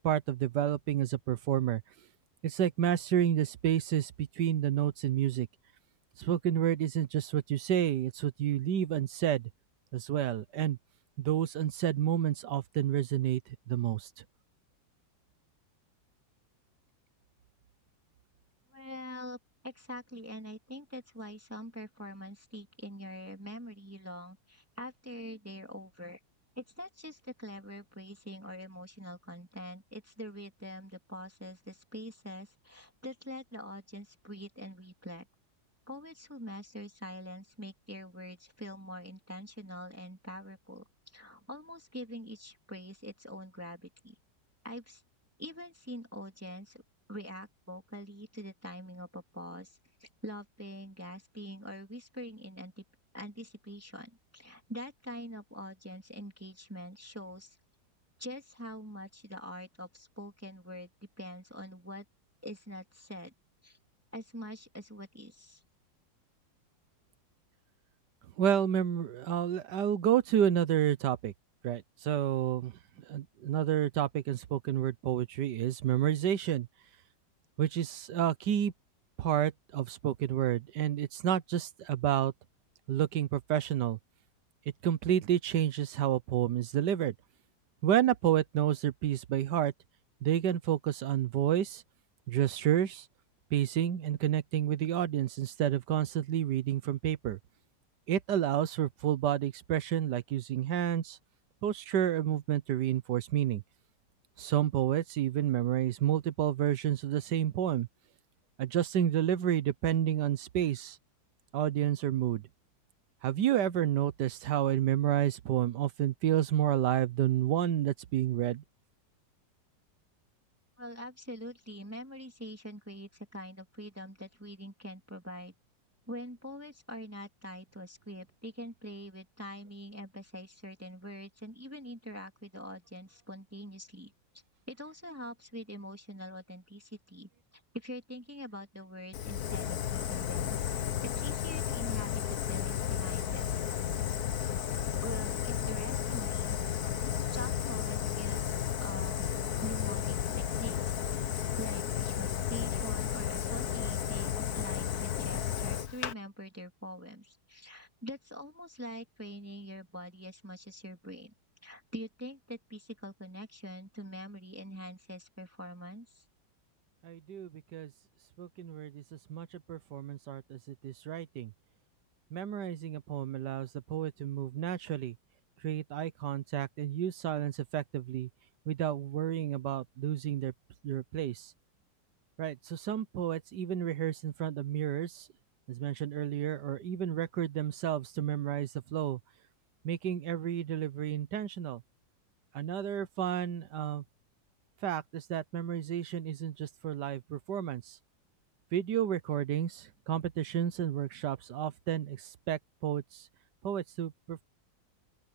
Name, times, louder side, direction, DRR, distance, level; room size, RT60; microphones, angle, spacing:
voice 1, 0.0-1.8 2.4-5.5 6.2-9.5 9.9-10.8 11.2-13.4 13.7-14.2 68.4-71.3 71.6-72.7 73.0-76.7 77.6-78.7 79.2-82.3 82.9-84.0 84.8-87.1 87.8-89.7 90.2-91.8 92.3-93.1 93.5-97.4 98.1-101.2 101.6-103.6 104.4-107.9 108.6-111.0 111.5-112.4 113.2-118.6 167.0-167.9 168.4-169.0 169.3-171.5 172.3-175.1 175.6-178.3 178.7-180.5 180.8-181.5 182.4-185.3 185.7-189.2 189.8-191.8 192.5-194.0 194.8-198.0 198.7-203.3 203.6-204.4, right 11 dB, 65° right, 1.4 m, -30 dB
voice 2, 18.7-19.4 19.6-26.2 26.6-35.2 35.9-40.8 41.1-44.1 44.6-45.0 45.4-46.8 47.1-52.8 53.1-57.6 58.2-60.9 61.2-62.0 62.4-63.3 63.6-63.8 64.1-65.6 120.8-125.5 126.1-134.1 134.7-143.5 145.0-146.6 147.3-151.0 151.6-161.3 161.6-166.2, equal, 5° right, 3.2 m, -44 dB
Fire, 139.1-156.1, left 10 dB, 60° left, 1.4 m, -33 dB
open air
omnidirectional pair, 2.0 m